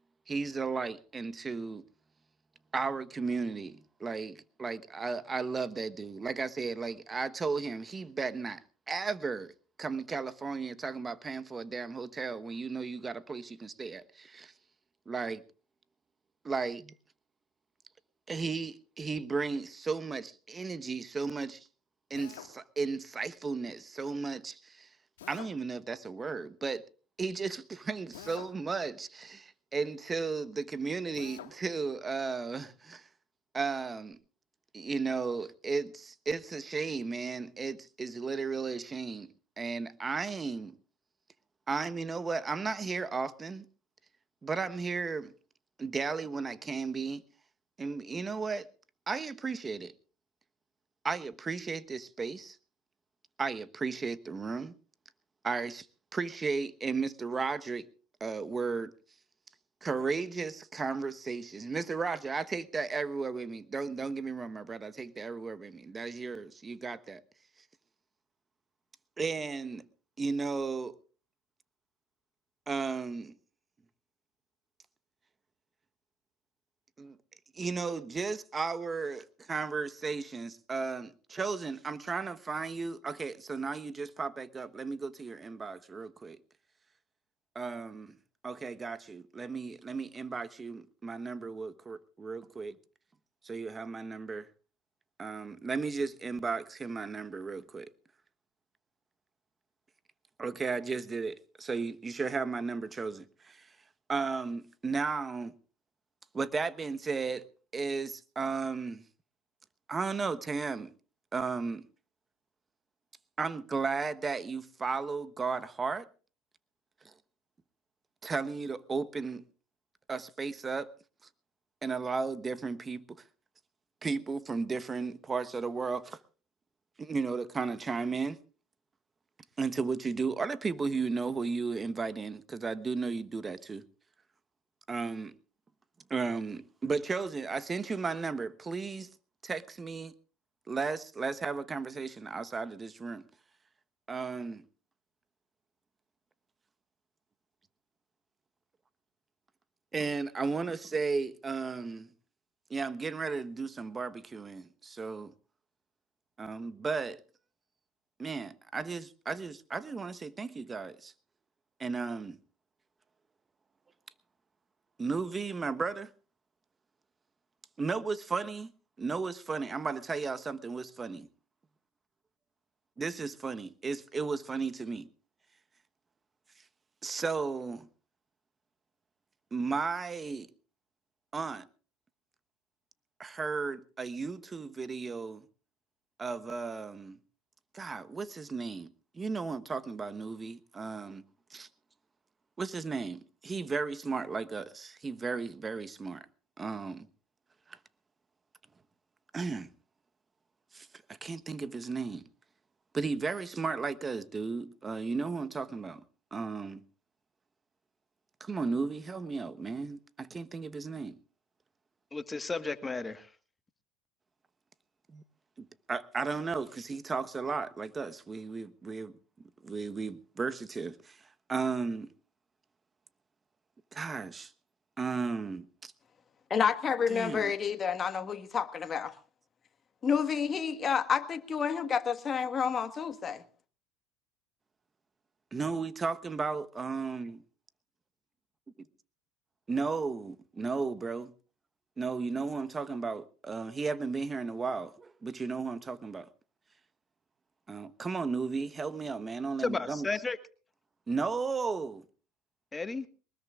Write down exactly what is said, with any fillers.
He's the light into our community. Like, like I, I love that dude. Like I said, like I told him, he better not ever come to California talking about paying for a damn hotel when you know you got a place you can stay at. Like, like he he brings so much energy, so much ins- insightfulness, so much. I don't even know if that's a word, but he just brings so much into the community to uh um you know, it's it's a shame, man. It's it's literally a shame. And i'm i'm you know what, I'm not here often, but I'm here daily when I can be. And you know what, I appreciate it. I appreciate this space. I appreciate the room. I appreciate in mister Roderick uh word, courageous conversations. mister Roger, I take that everywhere with me. Don't don't get me wrong, my brother. I take that everywhere with me. That's yours. You got that. And you know, um, you know, just our conversations. Um, chosen. I'm trying to find you. Okay, so now you just pop back up. Let me go to your inbox real quick. Um, okay, got you. Let me let me inbox you my number real qu- real quick, so you have my number. Um, let me just inbox him my number real quick. Okay, I just did it. So you, you should have my number, chosen. Um, now, with that being said, is um, I don't know, Tam. Um, I'm glad that you follow God Heart, telling you to open a space up and allow different people people from different parts of the world, you know, to kind of chime in into what you do, or the people who you know who you invite in, because I do know you do that too. Um, um, but chosen, I sent you my number. Please text me. Let's let's have a conversation outside of this room. Um, and I want to say, um, yeah, I'm getting ready to do some barbecuing. So, um, but man, I just, I just, I just want to say thank you guys. And um, Nuvi, my brother. Know what's funny? Know what's funny? I'm about to tell y'all something. What's funny? This is funny. It's it was funny to me. So my aunt heard a YouTube video of um God, what's his name? You know what I'm talking about, Nuvi. Um, what's his name? He very smart like us. He very, very smart. Um I can't think of his name. But he very smart like us, dude. Uh, you know who I'm talking about. Um Come on, Nuvi, help me out, man. I can't think of his name. What's his subject matter? I, I don't know, because he talks a lot like us. We we we we we versatile. Um, gosh, um, And I can't remember damn. it either, and I know who you're talking about. Nuvi, he, uh, I think you and him got the same room on Tuesday. No, we talking about um. No, no, bro. No, you know who I'm talking about. Uh, he haven't been here in a while, but you know who I'm talking about. Uh, come on, Nuvi, help me out, man. Don't let What me. about Don't, Cedric? no, Eddie?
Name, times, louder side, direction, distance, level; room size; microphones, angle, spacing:
voice 1, 0.3-1.8 2.7-9.5 9.8-14.5 15.1-15.4 16.4-16.9 18.3-21.7 22.1-24.9 25.3-26.8 27.2-33.1 33.5-34.2 34.7-40.8 41.7-43.7 44.4-45.3 45.8-47.2 47.8-48.7 49.1-49.9 51.0-52.6 53.4-54.7 55.4-55.9 56.1-57.9 58.2-58.9 59.8-67.2 69.2-69.8 70.2-71.0 72.7-73.3 77.0-77.2 77.5-86.4 87.5-88.1 88.4-92.7 93.4-94.5 95.2-97.9 100.4-103.7 104.1-105.5 106.3-107.5 107.7-109.0 109.9-110.9 111.3-111.8 113.4-116.1 117.0-117.1 118.2-119.4 120.1-120.9 121.8-123.2 124.0-126.2 127.0-128.4 129.6-133.8 134.9-135.3 136.1-139.1 139.4-140.1 140.7-143.2 144.1-144.6 149.9-152.1 152.7-155.3 156.4-157.2 158.2-161.1 161.8-162.4 165.0-166.1 167.8-168.7 169.0-171.3 173.0-175.1 177.0-177.9 179.5-180.5 181.3-181.7 183.2-185.4 186.2-187.2 187.7-191.2 191.5-191.7 192.6-196.3 196.6-197.1 197.7-197.8 199.3-199.7 200.7-200.9 201.2-202.2 202.9-206.0 206.3-206.8 208.4-211.2 215.1-215.2 215.6-219.1 219.6-222.1 223.9-224.5 225.0-225.9 227.1-227.5 235.5-237.4 239.7-241.3 242.0-246.3 247.7-250.1 251.1-252.1, right 4 dB, 25° right, 1.1 m, -35 dB
Drill, 22.1-22.5 25.2-25.5 28.1-28.6 31.1-31.5, left 11 dB, 90° left, 1.7 m, -46 dB
voice 2, 212.1-213.3 249.6-250.4 252.7-253.1, left 3 dB, 15° left, 1.5 m, -33 dB
voice 3, 226.5-229.1 230.0-233.4, left 6 dB, 35° left, 1.5 m, -29 dB
22.5 x 20.0 x 2.4 m
hypercardioid pair, 85°, 0 cm